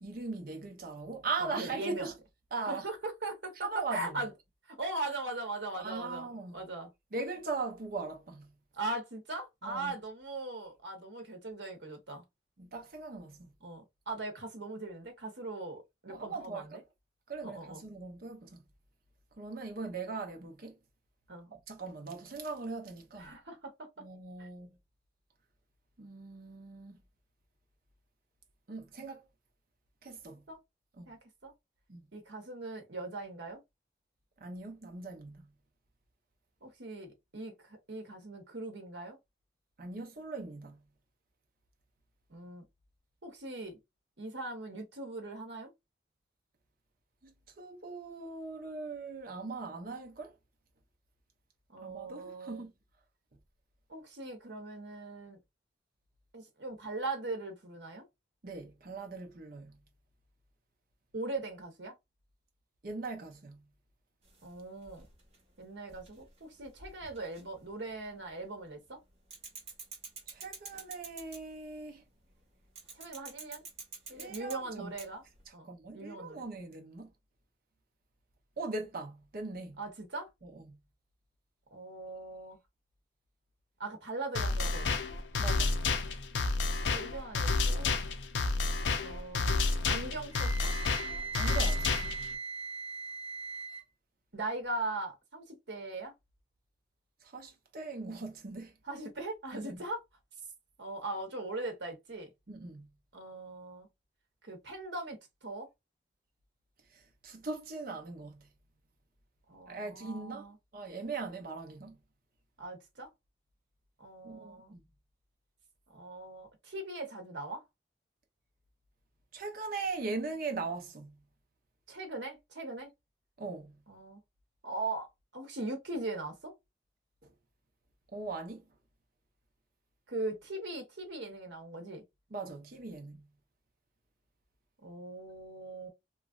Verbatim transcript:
이름이 네 글자라고? 아, 나 알겠다. 아, 카더가든. 아, 어, 맞아, 맞아, 맞아, 맞아, 아, 맞아, 맞아. 네 글자 보고 알았다. 아, 진짜? 어. 아, 너무, 아, 너무 결정적인 거 줬다. 딱 생각났어. 어. 아, 나 이거 가수 너무 재밌는데? 가수로 몇 번 더 할까? 그래, 그래, 어, 가수로 그럼 또 해보자. 그러면 이번에 내가 내볼게. 어. 어, 잠깐만, 나도 생각을 해야 되니까. 어, 음, 음, 생각했어. 어? 생각했어? 음. 이 가수는 여자인가요? 아니요, 남자입니다. 혹시 이, 이 가수는 그룹인가요? 아니요, 솔로입니다. 음, 혹시 이 사람은 유튜브를 하나요? 유튜브를 아마 안 할걸? 아마도? 어, 혹시 그러면은 좀 발라드를 부르나요? 네, 발라드를 불러요. 오래된 가수야? 옛날 가수야. 어, 옛날 가수고 혹시 최근에도 앨범, 노래나 앨범을 냈어? 최근에 최근에 한 일 년? 일 년 유명한 전... 노래가? 잠깐만, 어, 유명한 일 년 만에 냈나? 어, 냈다. 냈네. 아, 진짜? 어, 어. 어... 아, 그 발라드 같은 거. 맞아. 일 년 안에 어... 안경 썼어? 안경 안 썼어. 나이가 삼십 대야? 사십 대인 것 같은데. 사십 대? 아, 진짜? 어, 아, 좀 오래됐다 했지? 응, 응. 어, 그 팬덤이 두터워? 두텁지는 않은 것 같아. 어... 아직 있나? 아, 애매하네, 말하기가. 아, 진짜? 어, 음. 어, 티비에 자주 나와? 최근에 예능에 나왔어. 최근에? 최근에? 어. 어, 어, 혹시 유퀴즈에 나왔어? 어, 아니? 그 티비, 티비 예능에 나온 거지? 맞아, 티비 예능. 어,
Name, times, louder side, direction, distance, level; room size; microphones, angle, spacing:
voice 1, 0.0-2.2 2.5-2.9 3.6-4.2 5.7-6.6 7.1-8.5 9.6-9.9 12.6-13.5 16.1-16.8 17.3-18.6 19.4-20.8 21.5-23.3 24.0-24.7 26.0-27.0 28.7-29.3 30.0-30.4 31.0-31.1 31.9-32.0 34.4-35.5 39.8-40.8 47.2-50.3 51.8-52.7 58.4-59.8 62.8-63.6 70.3-72.0 74.2-74.9 75.5-77.1 78.6-79.8 80.4-80.8 85.4-85.8 91.3-92.1 97.2-98.7 99.5-99.8 102.5-102.9 106.9-108.5 109.7-112.0 114.2-114.8 119.3-121.2 123.4-123.8 127.2-127.3 128.1-128.6 132.3-133.2, right 3 dB, 55° right, 0.7 m, -40 dB
voice 2, 1.4-2.1 2.7-3.5 3.9-4.3 4.7-6.9 8.7-12.2 13.6-16.8 17.4-17.8 21.3-21.5 23.2-24.0 24.4-24.5 30.5-30.6 31.1-31.5 32.1-33.6 36.6-39.2 42.3-42.6 43.2-43.8 44.2-45.7 51.7-52.6 53.9-55.4 56.3-58.0 61.1-61.9 64.4-65.0 65.6-69.0 72.9-73.6 74.1-75.2 75.5-76.4 79.8-80.3 81.7-82.6 83.8-85.0 86.9-87.9 89.0-90.7 94.3-96.1 98.9-100.0 100.8-102.3 103.1-103.9 104.5-105.7 109.5-110.6 112.6-113.1 114.0-114.8 115.9-117.6 121.9-122.9 123.9-124.2 124.6-125.1 125.3-126.5 130.1-132.0 134.8-135.9, right 2 dB, 80° right, 1.0 m, -40 dB
sound 1, 64.2-68.4 68.7-71.6 72.7-75.5, right 4 dB, 35° right, 1.1 m, -49 dB
sound 2, 84.3-92.3, left 3 dB, 75° left, 0.5 m, -30 dB
Wind instrument woodwind instrument, 90.3-93.8, right 5 dB, 25° left, 0.4 m, -40 dB
3.0 x 2.4 x 2.3 m
head